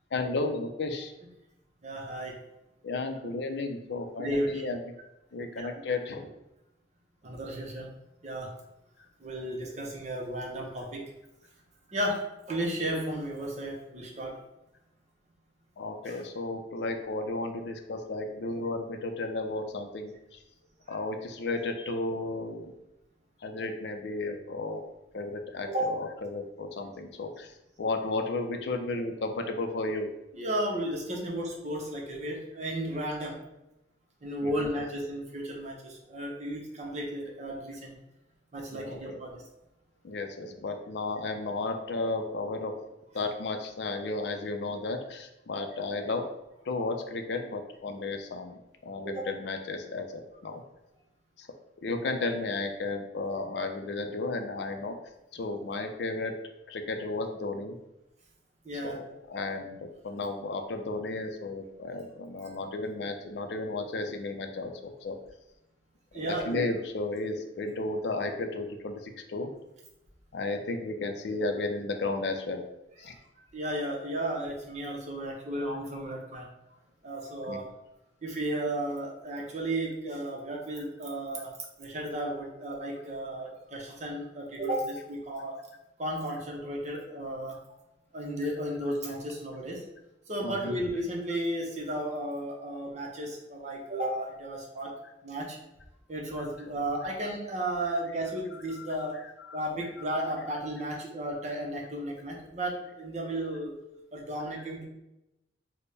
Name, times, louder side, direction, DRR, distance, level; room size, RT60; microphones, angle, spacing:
voice 1, 0.1-1.1 2.8-4.9 5.3-6.3 15.8-20.4 20.9-22.7 23.4-24.8 25.1-27.5 27.8-30.1 34.4-34.7 38.7-39.2 40.0-42.7 43.1-46.2 46.7-50.6 51.4-51.5 51.8-54.9 55.3-56.3 56.7-57.8 58.8-65.2 66.1-69.5 70.3-72.6 73.0-73.2 77.5-77.6 90.4-90.8 98.7-99.1, left 2 dB, 65° left, 5 dB, 0.5 m, -33 dB
voice 2, 1.8-2.3 4.2-4.6 5.6-5.7 7.2-7.9 8.2-8.5 9.2-11.1 11.9-14.4 16.0-16.2 20.9-21.0 25.7-25.8 30.3-33.4 34.2-37.9 38.5-39.4 49.0-49.3 58.6-59.0 62.4-62.5 66.1-66.6 73.0-73.1 73.5-76.5 77.0-77.7 78.2-81.5 81.8-85.6 86.0-87.6 88.1-89.8 90.3-94.9 95.2-95.6 96.1-99.2 99.5-103.8 104.1-104.8, right 1 dB, 40° right, -1 dB, 0.7 m, -34 dB
4.2 x 2.1 x 3.2 m, 0.89 s
head